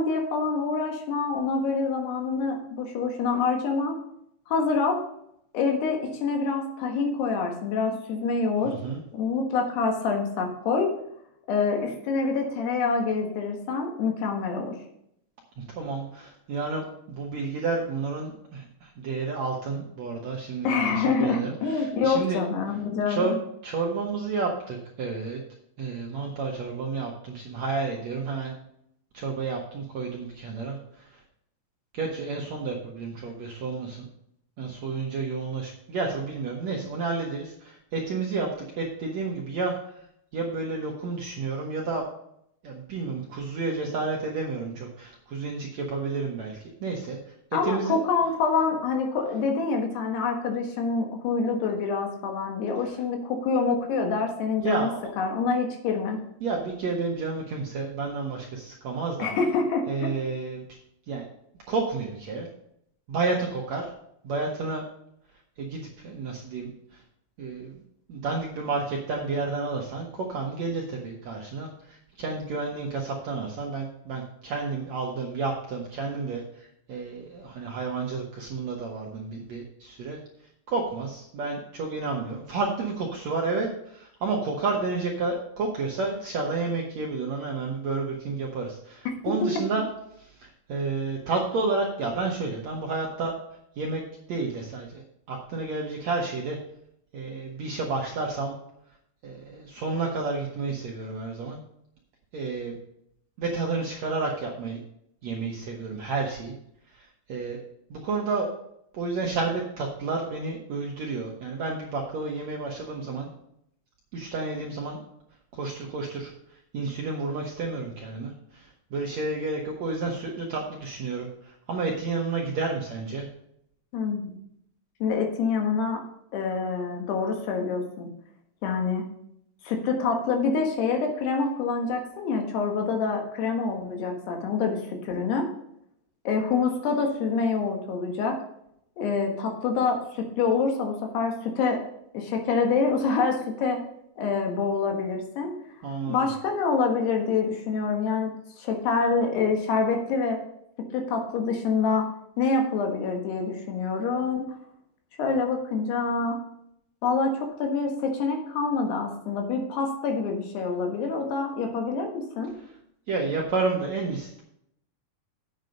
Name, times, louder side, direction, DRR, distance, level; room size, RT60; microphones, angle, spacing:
voice 1, 0.0-4.0 4.5-5.0 5.5-8.8 9.1-10.9 11.5-14.8 20.6-23.4 47.5-54.9 55.2-56.2 59.2-59.9 123.9-124.3 125.0-126.0 126.3-128.1 128.6-129.1 129.7-135.5 136.3-138.4 139.0-141.8 142.1-143.8 144.2-145.6 146.1-150.4 150.8-152.1 152.4-154.5 155.2-156.4 157.0-162.5, left 4 dB, 85° left, 3 dB, 3.6 m, -26 dB
voice 2, 8.6-9.0 15.6-22.4 23.1-23.3 23.6-25.4 25.8-28.5 29.1-31.2 31.9-34.1 34.6-40.0 40.3-42.0 42.6-47.3 47.6-48.0 54.6-55.0 56.4-59.3 59.9-60.8 61.1-61.3 61.7-62.5 63.1-63.9 64.2-64.8 65.6-66.7 67.4-67.8 68.1-80.2 80.7-89.8 90.2-93.3 93.8-94.0 94.3-95.0 95.3-96.6 97.1-98.5 99.2-101.6 102.3-102.8 103.4-104.8 105.2-106.5 106.9-107.6 107.9-108.5 108.9-113.3 114.1-115.0 115.5-116.3 116.7-123.3 145.8-146.2 163.1-164.4, right 4 dB, 70° right, -1 dB, 1.7 m, -31 dB
8.1 x 7.8 x 5.3 m, 0.74 s
omnidirectional pair, 4.6 m